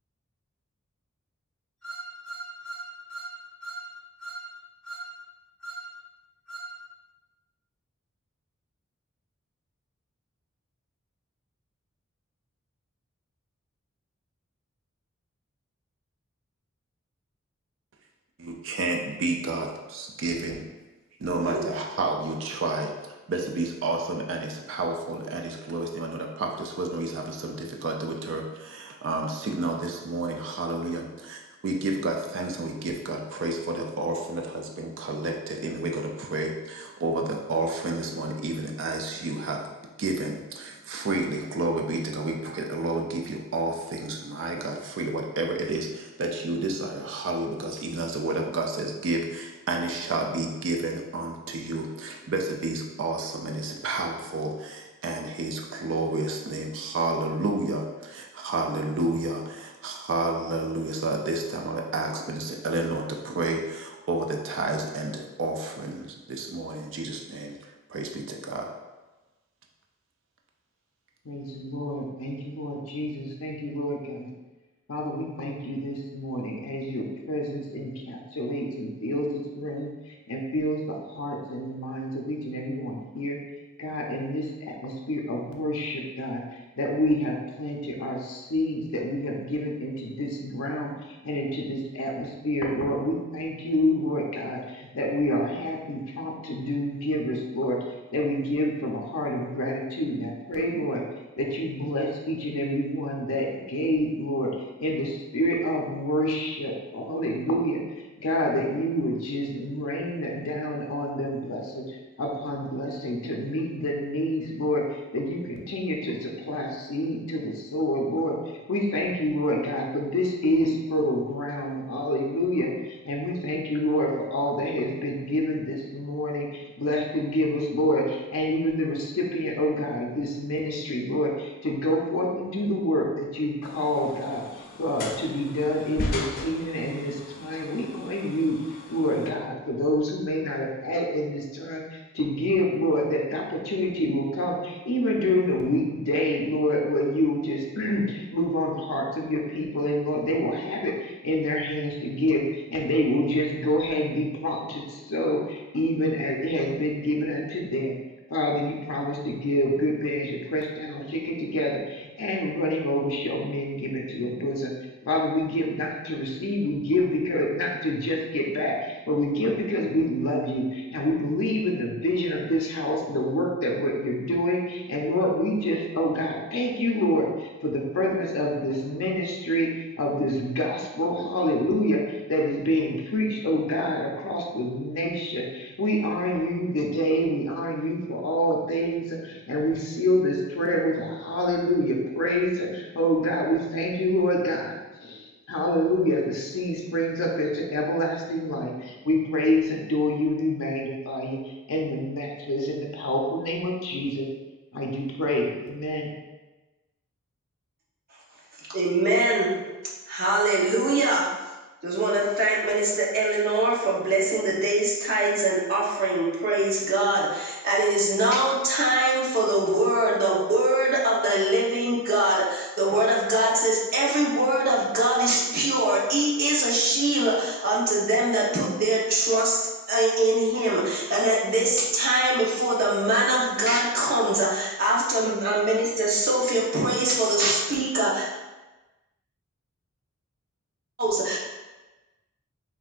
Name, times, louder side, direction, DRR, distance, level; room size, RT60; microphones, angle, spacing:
sound 1, 1.8-3.3 3.6-3.8 4.2-4.4 4.8-5.1 5.6-5.8 6.5-6.7, right 2 dB, 5° left, 0.8 m, -38 dB
voice 1, 18.4-20.6 21.2-22.9 23.3-39.6 40.0-67.5 67.9-68.7, right 2 dB, 60° right, 2 dB, 0.4 m, -30 dB
voice 2, 71.2-74.3 74.9-79.9 80.3-83.4 83.8-86.4 86.8-90.9 91.2-97.8 98.1-101.0 101.4-104.5 104.8-107.8 108.2-114.8 115.1-118.4 118.7-134.4 134.8-138.6 138.9-158.0 158.3-164.7 165.0-201.4 201.7-204.3 204.7-206.1, left 1 dB, 85° left, 0 dB, 0.7 m, -27 dB
sound 2, 133.6-139.3, left 2 dB, 40° left, 0.3 m, -37 dB
voice 3, 208.7-209.5 210.1-211.3 211.8-229.6 229.9-238.3 241.0-241.4, right 1 dB, 45° right, -4 dB, 0.9 m, -23 dB
5.6 x 2.6 x 2.4 m, 1.1 s
head